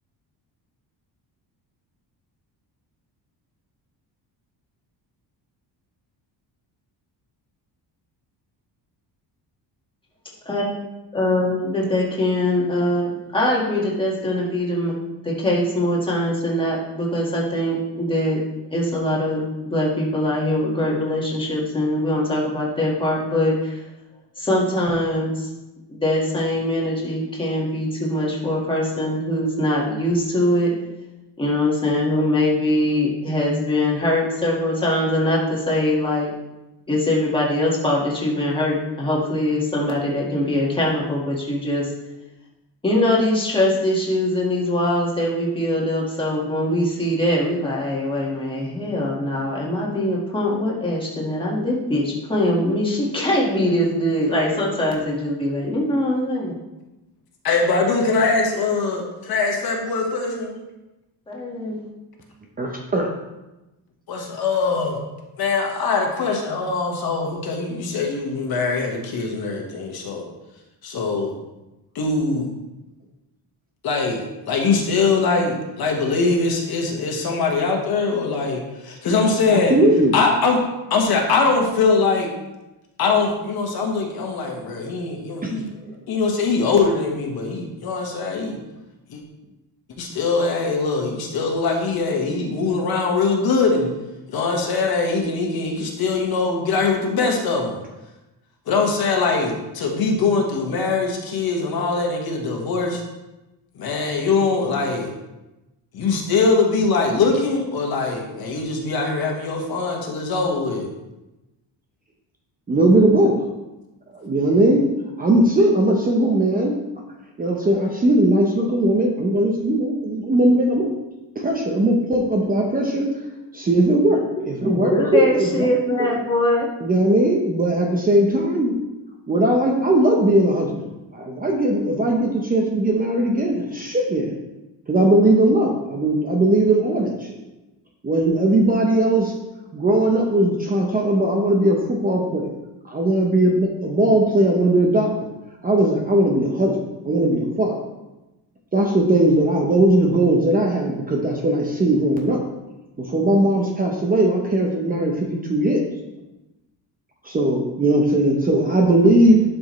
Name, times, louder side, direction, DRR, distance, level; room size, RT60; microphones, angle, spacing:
voice 1, 11.1-14.9 15.2-18.4 18.7-23.8 24.4-25.5 25.9-30.7 31.4-36.3 36.9-41.9 42.8-56.5 61.3-61.9 124.6-126.7, left 1 dB, 10° left, -4 dB, 1.7 m, -22 dB
voice 2, 57.4-60.6 64.1-65.0 65.4-70.2 70.8-71.3 71.9-72.5 73.8-74.2 74.5-79.8 80.1-80.6 80.9-82.3 83.0-85.7 86.1-88.6 89.1-89.2 90.0-93.9 94.3-97.8 98.7-103.0 103.7-105.1 105.9-110.9, left 4 dB, 60° left, 1 dB, 1.5 m, -22 dB
voice 3, 62.6-63.1 79.5-80.2 85.4-85.5 85.8-86.0 112.7-113.4 114.1-114.8 115.2-116.8 117.4-120.9 121.4-123.1 123.5-126.1 126.8-128.8 129.3-130.9 131.1-134.3 134.9-137.4 138.0-139.3 139.7-142.5 142.9-145.1 145.6-146.7 147.0-147.8 148.7-152.4 153.0-155.8 157.2-159.4, right 1 dB, 20° right, 0 dB, 0.8 m, -19 dB
11.0 x 5.1 x 3.2 m, 1.0 s
cardioid pair, 160°, 42 cm